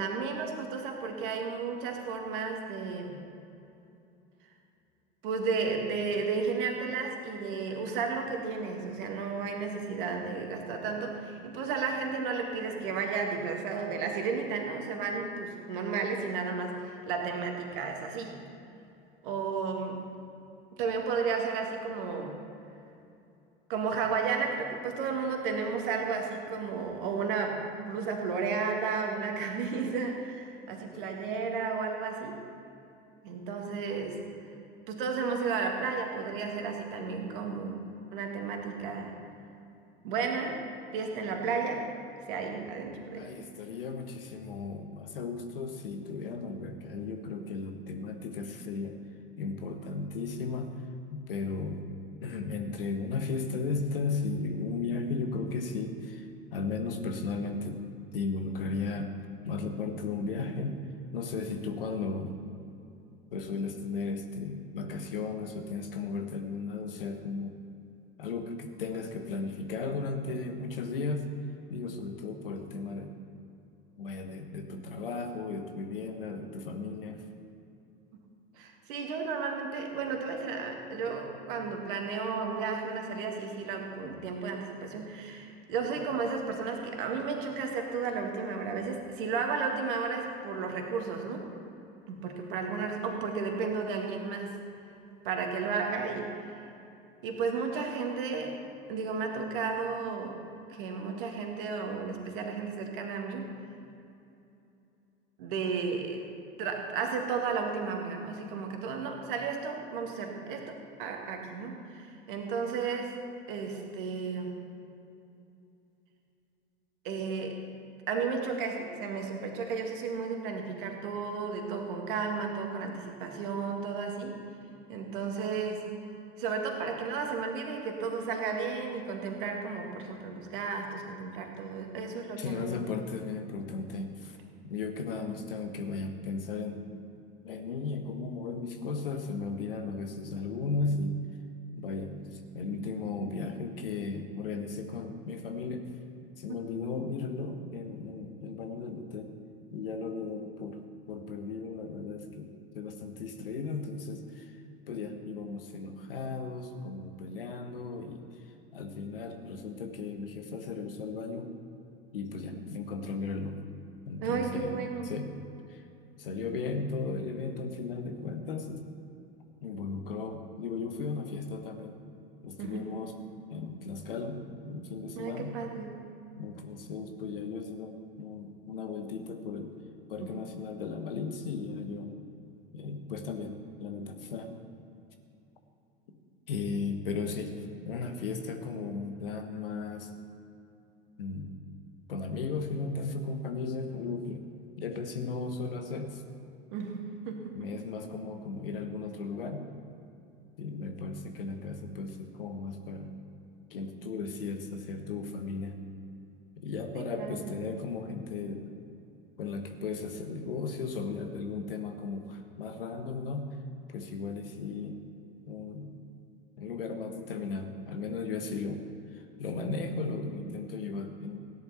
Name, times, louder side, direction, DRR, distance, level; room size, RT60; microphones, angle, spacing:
voice 1, 0.0-3.2 5.2-18.3 19.2-20.2 20.8-22.4 23.7-32.4 33.2-34.2 34.9-37.8 38.1-39.2 40.0-40.6 40.9-41.9 42.3-43.3 78.6-91.5 92.1-94.6 95.2-96.3 97.2-98.6 98.9-100.4 100.7-103.5 105.4-106.3 106.6-113.2 113.5-114.7 117.0-117.6 118.1-124.4 124.9-125.9 126.4-132.8 146.5-146.6 162.5-162.6 164.2-165.1 172.6-172.8 175.2-176.1 180.2-180.3 196.7-197.8 206.9-207.5, right 5 dB, 60° right, 3 dB, 1.9 m, -33 dB
voice 2, 43.1-49.0 49.4-50.7 51.1-51.9 52.2-57.8 58.1-59.1 59.4-60.8 61.1-62.4 63.3-67.6 68.2-71.3 71.7-73.2 74.0-77.2 84.0-84.2 85.9-86.0 132.4-134.4 134.6-136.8 137.4-141.2 141.7-145.9 146.4-149.3 149.7-150.8 151.1-154.6 154.9-161.5 162.1-163.6 164.1-165.4 165.7-165.8 166.2-168.9 169.6-172.0 172.4-175.6 176.4-179.7 180.1-182.1 182.7-184.5 186.5-190.1 191.2-191.6 192.1-194.5 194.8-196.2 197.5-199.7 200.6-203.1 203.7-205.8 206.6-208.7 209.4-213.6 213.9-215.0 215.5-216.0 216.6-218.8 219.1-221.4, left 4 dB, 70° left, 6 dB, 1.3 m, -36 dB
16.5 x 10.5 x 4.3 m, 2.7 s
figure-of-eight pair, 65°, 29 cm